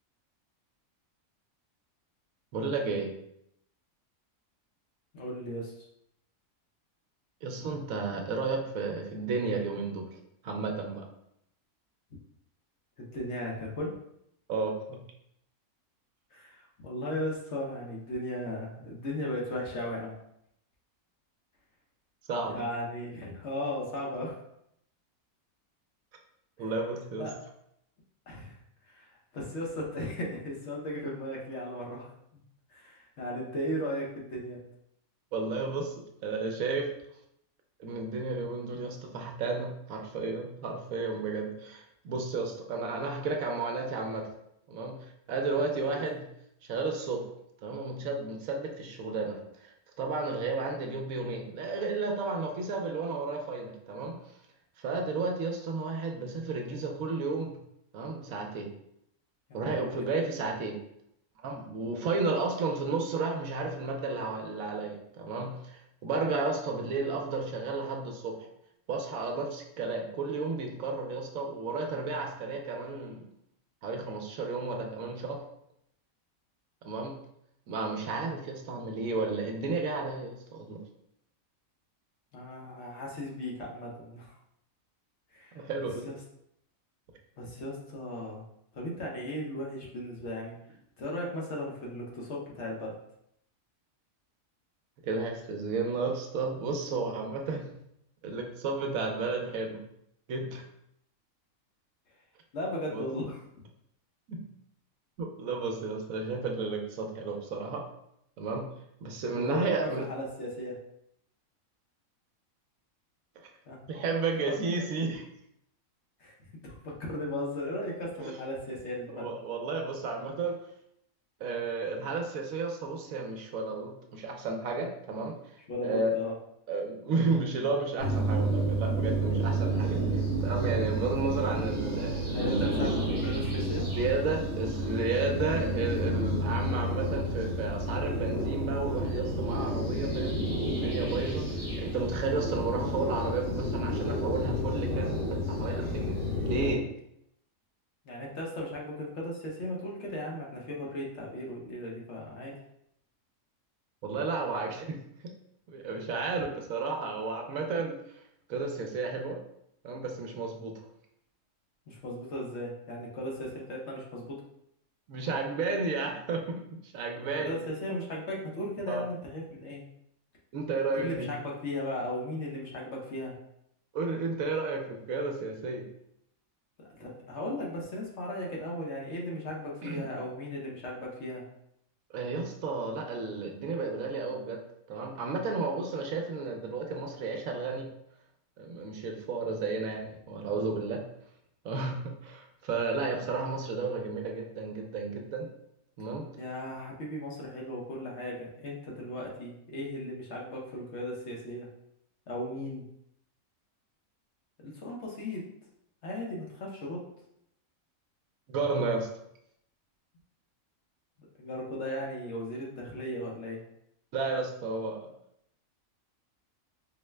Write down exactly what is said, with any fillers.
بقول لك ايه قول لي يا اسطى. يا اسطى، انت ايه رايك في في الدنيا اليومين دول عامه بقى؟ الدنيا ككل. اه. والله يا اسطى يعني الدنيا الدنيا بقت وحشة أوي يا عم. صعبه. يعني اه صعبة أوي. والله بص يا لا اسطى. بس يا اسطى انت السؤال ده جه في دماغك ليه على مرة؟ يعني انت ايه رأيك في الدنيا؟ والله بص، انا شايف ان الدنيا اليومين دول يا اسطى فحتانه، حرفيا حرفيا بجد. بص يا اسطى، انا انا هحكي لك عن معاناتي عامه. تمام. انا دلوقتي واحد شغال الصبح، تمام، ومتشد- متثبت في الشغلانه. فطبعا الغياب عندي اليوم بيومين، لا الا طبعا لو في سبب اللي هو انا ورايا فاينل. تمام. فدلوقتي يا اسطى انا واحد بسافر الجيزه كل يوم، تمام، ساعتين، يا نهار ورايح في أبيض. جاي في ساعتين. تمام. وفاينل اصلا في النص رايح مش عارف الماده اللي ع- اللي عليا. تمام. وبرجع يا اسطى بالليل افضل شغال لحد الصبح، واصحى على نفس الكلام كل يوم بيتكرر يا اسطى، وورايا تربيه عسكريه كمان حوالي خمستاشر يوم ولا كمان شهر. تمام. ما مش عارف يا اسطى اعمل ايه، ولا الدنيا جايه عليا يا اسطى والله. انا حاسس بيك عامة. حلو ده. بس يا اسطى بس يا اسطى طب انت يعني ايه الوحش بالنسبة يعني؟ انت ايه رأيك مثلا في الاقتصاد بتاع البلد؟ كده هيستسجلنا يا اسطى. بص هو عامه الاقتصاد بتاع البلد حلو جدا. لا بجد بص، والله. لا بص يا اسطى، انا شايف ان الاقتصاد حلو بصراحه. تمام. بس من طب ايه ناحيه رأيك في من... الحالة السياسية؟ ها؟ بحبك يا سؤال بجد. سيسي. انت فكرني بهزر، ايه رأيك اصلا في الحالة السياسية اللي في البلد؟ و- والله بص عامه، آه، الحاله السياسيه يا اسطى، بص هي مش ولا بد مش احسن حاجه. تمام. مش ولا بد آه، اه. آه، مش اللي هو مش احسن حاجه والله، لا بجد مش احسن حاجه. تمام. يعني بغض النظر عن ال- ايوه انت مش عاجبك القيادة السياسية؟ الزياده الزياده ال- العامه عامه في في اسعار البنزين بقى، والواحد يا اسطى معاه عربيه، فاهم، والدنيا بايظه. انت متخيل يا اسطى لما اروح افول العربيه مثلا عشان افولها فل كامل بدفع حوالي ألفين جنيه ليه؟ يعني انت اصلا مش عاجبك القيادة السياسية؟ ما تقول كده يا عم، احنا في حرية تعبير والليلة دي فعادي. والله لا هو عاجبني. مش عارف بصراحه، هو عامه القياده السياسيه حلوه، تمام، بس مش مظبوطه. مش مظبوطة ازاي يعني؟ القيادة السياسية بتاعتنا مش مظبوطة؟ مش عجباني يا عم. مش القيادة عجباني. السياسية مش عاجباك؟ ما تقول كده يا عم، اه. انت خايف من ايه؟ انت ايه ايه رايك اللي مش فيها؟ عاجبك فيها بقى، او مين اللي مش عاجبك فيها؟ قول لي انت ايه رايك في القياده السياسيه؟ لا طب هقول لك، بس نسمع رأيك الاول. يعني ايه اللي مش عاجبك فيها، او مين اللي مش عاجبك فيها؟ آه، يا اسطى لا ال- الدنيا بقت غاليه قوي بجد. تمام. عامه هو بص، انا شايف ان دلوقتي مصر يعيشها الغني، م- مش الفقراء زينا يعني، والعوذ بالله. فلا يا بصراحه مصر دوله جميله جدا جدا جدا. تمام. يا حبيبي مصر حلوة وكل حاجة، انت دلوقتي ايه اللي مش عاجبك في القيادة السياسية؟ او مين؟ السؤال بسيط، عادي ما تخافش رد. جارنا يا اسطى. جاركو ده يعني وزير الداخلية ولا ايه؟ لا يا اسطى هو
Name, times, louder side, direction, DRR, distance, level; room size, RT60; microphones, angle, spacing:
voice 1, 2.5-3.1 7.4-10.1 10.4-11.0 14.5-15.0 22.3-22.6 26.6-27.3 35.3-36.0 36.2-36.9 37.8-44.3 44.7-46.3 46.7-47.3 47.6-54.2 54.8-57.6 57.9-58.7 59.5-60.8 61.4-68.5 68.9-73.3 73.8-75.4 76.8-77.2 77.7-80.8 85.5-86.0 95.0-97.7 98.2-99.8 100.3-100.6 102.9-103.1 104.3-104.5 105.2-107.8 108.4-108.7 109.0-110.1 113.9-115.3 118.2-118.3 119.1-120.6 121.4-125.4 125.8-126.1 126.7-132.9 133.7-146.9 154.0-155.3 155.7-158.0 158.5-159.4 159.8-160.7 165.1-167.5 168.9-169.1 170.5-171.3 173.9-175.8 179.8-180.1 182.1-184.6 184.9-187.9 188.6-191.0 191.6-195.5 196.0-196.3 208.5-209.1 214.1-215.1, right 3 dB, 75° right, 3 dB, 1.0 m, -33 dB
voice 2, 5.1-5.9 13.0-13.9 16.3-20.1 22.5-24.4 26.6-26.7 27.2-27.4 28.3-28.6 28.9-32.1 32.7-34.6 45.7-46.0 59.5-59.8 82.3-84.4 85.3-85.7 86.0-86.2 87.4-88.4 88.7-90.6 91.0-93.0 102.5-103.4 109.3-110.8 113.7-113.8 116.2-116.3 116.6-119.3 125.7-126.3 132.3-133.9 148.0-152.6 161.9-164.4 167.4-169.8 170.9-173.3 176.9-181.4 196.4-201.7 202.3-202.8 204.6-205.4 206.0-207.0 211.4-213.6, left 1 dB, 60° left, -2 dB, 1.0 m, -36 dB
Day forest ambience, 128.0-146.7, right 1 dB, 80° left, 1.8 m, -30 dB
4.6 x 2.1 x 3.2 m, 0.75 s
omnidirectional pair, 1.5 m